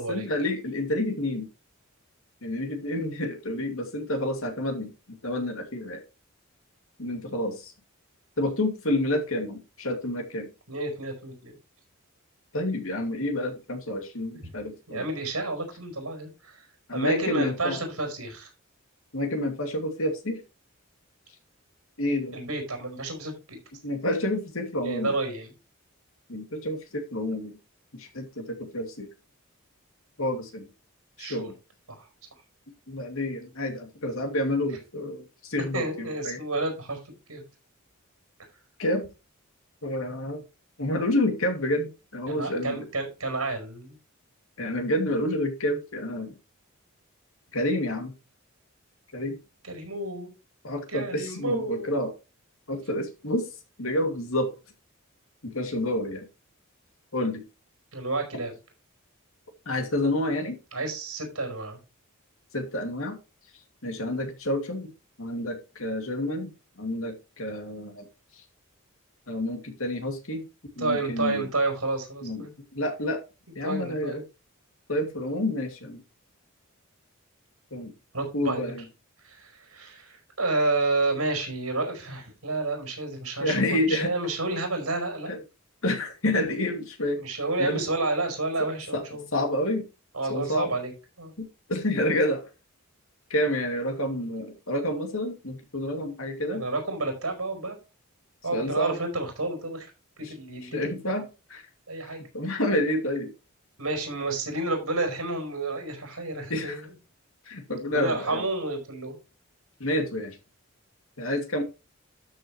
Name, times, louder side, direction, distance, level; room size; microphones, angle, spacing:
voice 1, 0.0-1.5 2.4-6.0 7.0-7.7 8.4-10.5 12.5-15.1 16.9-17.8 19.1-20.4 22.0-22.4 23.8-25.1 26.3-27.6 27.9-29.1 30.2-30.7 31.2-31.5 32.9-36.4 38.8-39.0 39.8-40.4 40.8-42.9 44.6-46.3 47.5-48.1 49.1-49.4 50.6-52.1 52.7-53.5 53.8-54.5 55.4-56.3 57.1-57.4 59.7-60.6 62.5-63.2 63.8-64.9 65.2-68.1 68.4-68.5 69.3-70.4 70.8-71.5 72.2-72.4 72.7-73.2 73.5-74.2 74.9-76.0 77.7-77.9 78.3-78.8 83.4-84.1 85.3-85.4 85.8-87.2 87.6-87.8 88.9-89.0 89.3-89.9 90.3-90.7 91.4-92.5 93.3-96.6 98.5-99.0 100.2-100.3 100.6-101.7 102.3-103.3 106.5-106.8 107.5-108.4 109.8-110.4 111.2-111.6, left 1 dB, 70° left, 2.5 m, -29 dB
voice 2, 10.7-11.6 14.9-16.6 16.9-18.5 22.3-23.6 24.8-25.5 31.2-31.5 31.9-32.0 35.7-37.4 42.3-44.0 49.6-50.3 50.9-51.9 57.9-58.5 60.7-61.8 70.8-72.5 73.6-74.2 78.1-78.7 79.2-85.3 87.2-89.3 90.1-90.9 91.2-91.3 96.5-97.8 98.4-99.9 100.2-101.0 101.9-102.2 103.8-106.9 107.8-109.2, right 2 dB, 80° right, 4.6 m, -30 dB
13.0 x 6.4 x 3.1 m
head